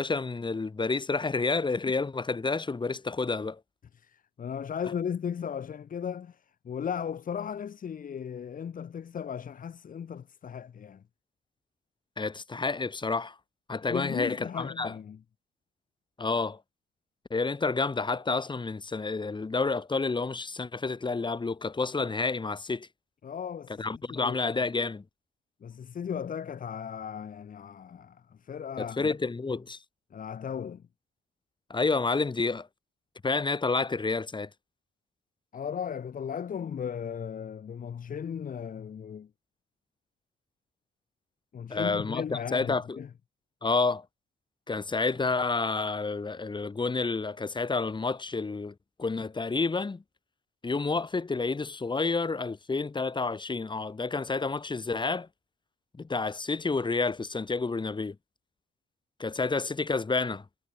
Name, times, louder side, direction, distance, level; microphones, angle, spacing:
voice 1, 0.0-3.6 12.2-13.4 13.7-14.9 16.2-16.6 17.3-22.9 23.8-25.0 28.8-29.8 31.7-32.7 33.2-34.5 41.7-43.0 43.6-44.0 44.7-50.0 50.6-55.3 55.9-58.2 59.2-60.4, left 3 dB, 25° left, 1.7 m, -29 dB
voice 2, 4.0-11.0 13.9-15.2 23.2-23.8 24.1-24.6 25.6-29.1 30.1-30.8 35.5-39.3 41.5-43.1, left 7 dB, 45° left, 1.0 m, -36 dB
cardioid pair, 90°, 20 cm